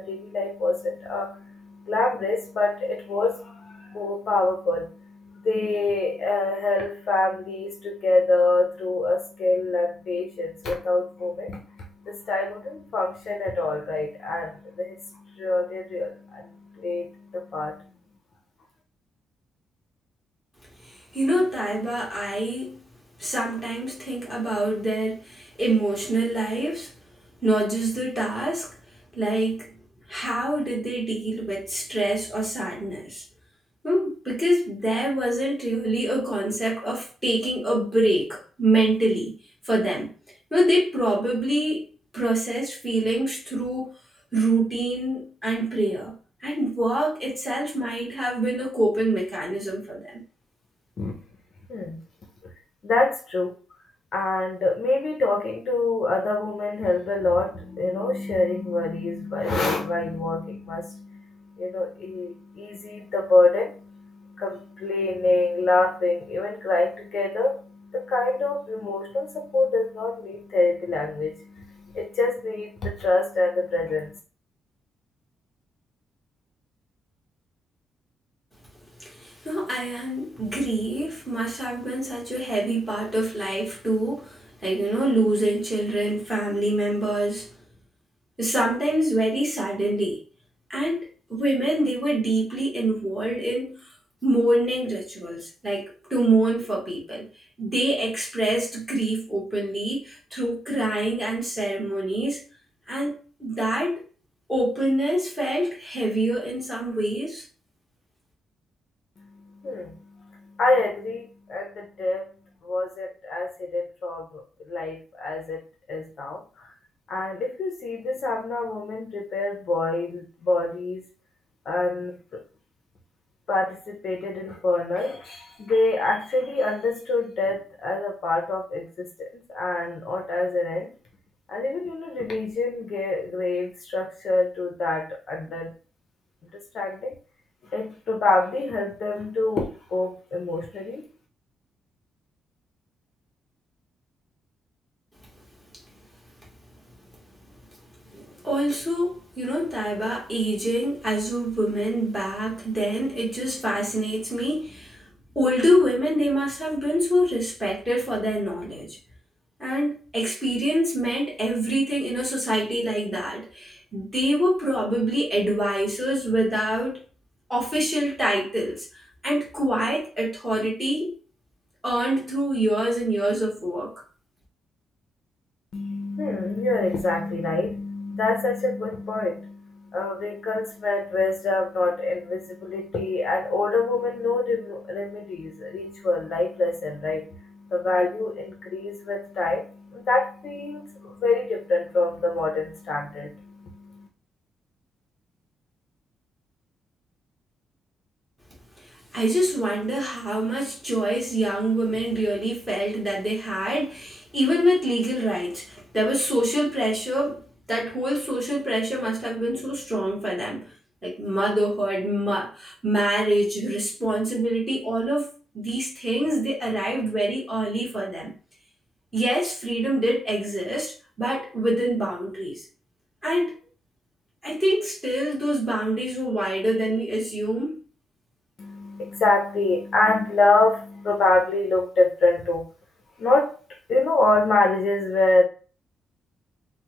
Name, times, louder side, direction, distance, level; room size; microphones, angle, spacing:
voice 1, 0.0-16.5 16.7-17.8 51.0-51.2 51.7-52.0 52.8-53.5 54.1-74.2 109.6-110.0 110.6-112.2 112.6-114.4 114.7-115.6 115.9-116.4 117.1-121.0 121.7-122.4 123.5-130.9 131.5-135.7 136.5-137.1 137.7-141.1 175.7-194.1 228.6-232.7 233.2-233.5 233.9-235.4, left 2 dB, 45° left, 0.5 m, -26 dB
voice 2, 20.8-22.8 23.2-26.9 27.4-28.7 29.1-29.7 30.1-33.2 33.8-39.4 39.6-40.1 40.5-41.9 42.1-43.9 44.3-46.1 46.4-50.2 79.0-87.5 88.4-90.2 90.7-93.9 94.2-95.8 96.1-97.2 97.6-102.4 102.9-103.1 103.4-104.0 104.5-107.4 148.1-155.0 155.3-159.0 159.6-167.0 167.5-171.1 171.8-173.9 199.1-207.4 207.7-210.7 211.0-215.3 215.5-218.3 219.1-222.6 223.2-223.5 224.4-227.8, right 1 dB, 5° right, 1.0 m, -25 dB
3.2 x 2.0 x 2.9 m
cardioid pair, 175°, 0 cm